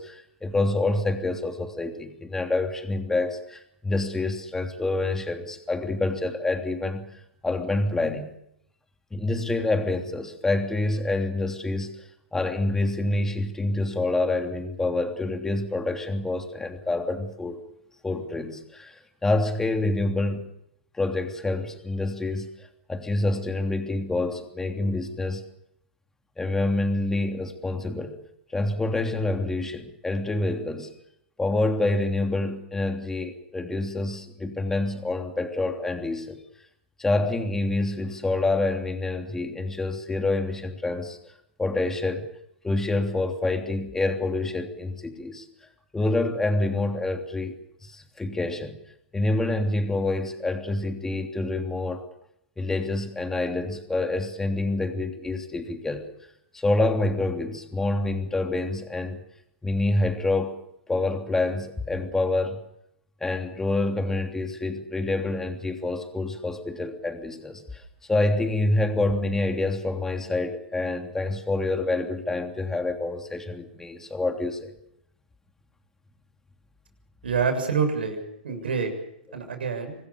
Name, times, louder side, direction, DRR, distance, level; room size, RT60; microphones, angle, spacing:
voice 1, 0.0-8.3 9.1-17.6 18.0-20.5 20.9-25.4 26.4-28.2 28.5-30.9 31.4-36.4 37.0-42.2 42.6-45.5 45.9-47.5 47.8-48.8 49.1-52.0 52.6-56.1 56.5-59.2 59.6-60.6 60.9-62.6 63.2-67.8 68.1-74.7, left 2 dB, 10° left, 5 dB, 3.2 m, -27 dB
voice 2, 77.2-78.9 79.3-80.0, right 5 dB, 75° right, 6 dB, 7.0 m, -27 dB
25.5 x 20.5 x 6.9 m, 0.75 s
hypercardioid pair, 110°, 6 cm